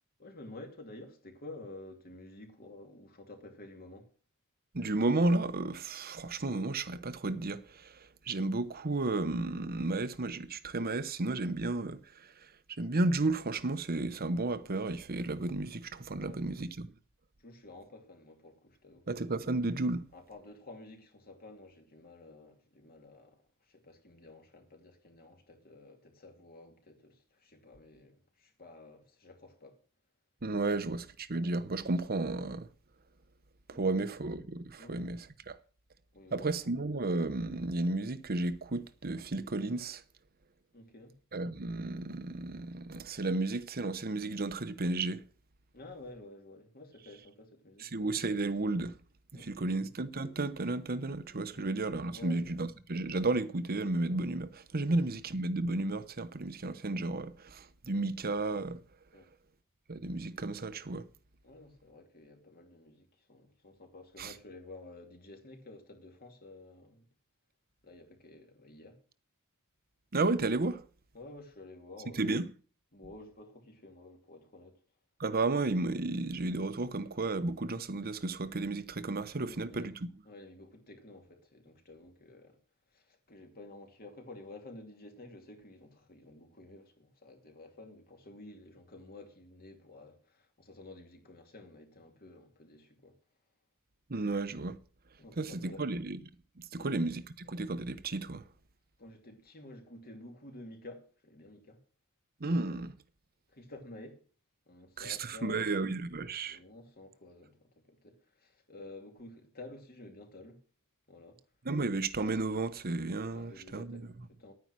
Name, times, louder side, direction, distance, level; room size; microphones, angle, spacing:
voice 1, 0.2-4.1 16.1-16.6 17.4-19.1 20.1-23.4 23.7-29.8 33.7-34.0 34.8-35.1 36.1-36.6 40.7-41.2 45.7-47.9 49.3-49.8 51.5-51.7 52.1-52.5 54.8-54.9 59.1-59.3 61.4-67.1 67.8-69.0 71.1-72.4 72.9-74.8 79.4-79.9 80.2-82.6 82.9-93.2 95.2-95.8 96.8-97.0 99.0-101.8 103.5-104.2 104.7-105.7 106.5-110.6 111.1-111.4 113.3-114.5, left 2 dB, 45° left, 2.5 m, -51 dB
voice 2, 4.7-16.9 19.1-20.1 30.4-32.7 33.7-35.6 36.3-40.0 41.3-45.2 47.8-49.0 49.3-58.8 59.9-61.1 64.2-64.3 70.1-70.8 72.1-72.5 75.2-80.0 94.1-94.8 95.4-96.2 96.7-98.4 102.4-102.9 105.0-106.6 111.6-114.3, right 2 dB, 45° right, 1.0 m, -33 dB
10.5 x 9.5 x 6.1 m
head